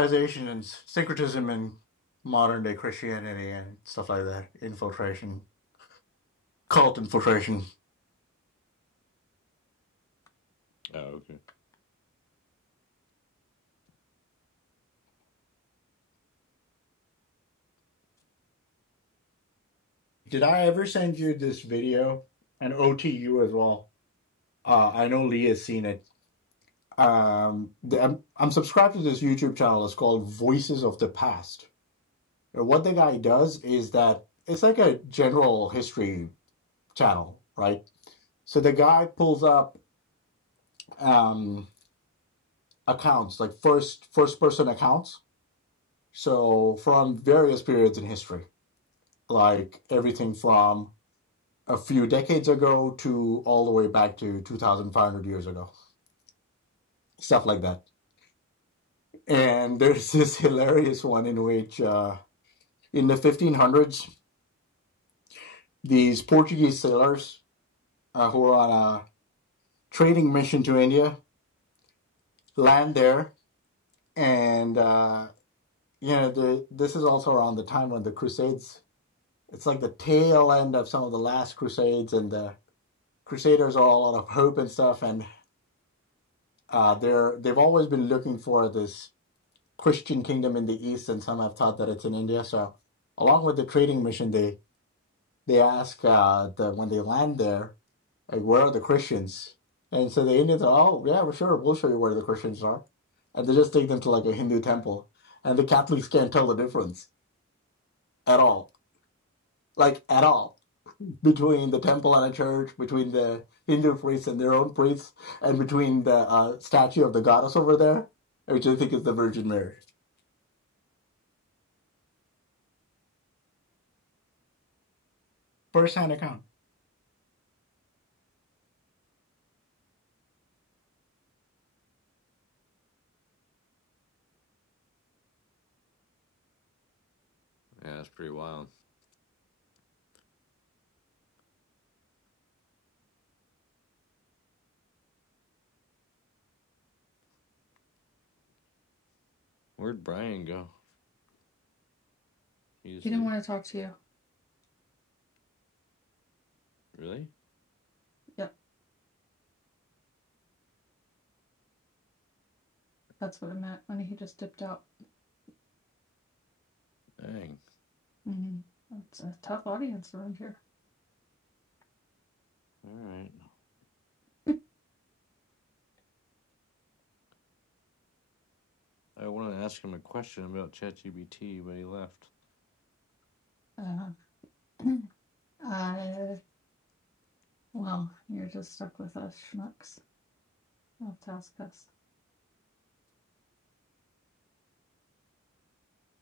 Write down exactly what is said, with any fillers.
and syncretism in modern day Christianity and stuff like that. Infiltration. Cult infiltration. Oh, okay. Did I ever send you this video? And O T U as well. Uh, I know Lee has seen it. Um, the, I'm, I'm subscribed to this YouTube channel. It's called Voices of the Past. And what the guy does is that it's like a general history channel, right? So the guy pulls up um, accounts, like first first person accounts. So from various periods in history, like everything from a few decades ago to all the way back to two thousand five hundred years ago. Stuff like that. And there's this hilarious one in which uh, in the fifteen hundreds, these Portuguese sailors uh, who were on a trading mission to India land there. And, uh, you know, the, this is also around the time when the Crusades, it's like the tail end of some of the last Crusades, and the Crusaders are all out of hope and stuff. And uh, they're, they've always been looking for this Christian kingdom in the East, and some have thought that it's in India. So along with the trading mission, they they ask uh, the, when they land there, like, where are the Christians? And so the Indians are, oh, yeah, we're sure, we'll show you where the Christians are. And they just take them to like a Hindu temple. And the Catholics can't tell the difference at all. Like, at all. Between the temple and a church, between the Hindu priests and their own priests, and between the uh, statue of the goddess over there, which I think is the Virgin Mary. First-hand account. Yeah, that's pretty wild. Where'd Brian go? He, he didn't want to talk to you. Really? Yep. That's what it meant when he just dipped out. Dang. Mm-hmm. It's a tough audience around here. All right. I wanted to ask him a question about ChatGPT, but he left. Uh, uh, well, you're just stuck with us schmucks. You'll have to ask us.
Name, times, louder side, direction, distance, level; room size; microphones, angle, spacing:
voice 1, 0.0-1.8 2.2-5.4 6.7-7.7 20.3-22.2 22.6-23.8 24.6-26.0 27.0-31.6 32.5-34.2 34.5-36.3 37.0-37.8 38.5-39.7 41.0-41.7 42.9-45.2 46.1-48.4 49.3-50.9 51.7-55.7 57.2-57.8 59.3-62.2 62.9-64.1 65.3-67.4 68.1-69.0 69.9-71.2 72.6-73.3 74.2-75.3 76.0-78.8 79.6-82.5 83.3-85.4 86.7-89.1 89.8-92.7 93.2-94.5 95.5-97.7 98.3-99.5 99.9-102.8 103.3-105.0 105.3-107.0 108.3-108.7 109.8-110.5 111.0-113.4 113.7-118.1 118.5-119.8 125.7-126.4, left 3 dB, 50° left, 0.7 m, -23 dB
voice 2, 10.8-11.4 137.8-138.7 149.8-150.8 152.8-153.3 157.0-157.3 167.2-167.6 172.8-173.5 179.2-182.1, left 7 dB, 85° left, 0.3 m, -39 dB
voice 3, 153.0-154.0 158.4-158.5 163.2-164.8 168.3-168.6 168.9-170.6 174.5-174.6 183.8-184.1 184.8-185.1 185.6-186.4 187.7-190.0 191.0-191.8, left 2 dB, 15° left, 0.4 m, -36 dB
3.9 x 2.4 x 3.7 m
head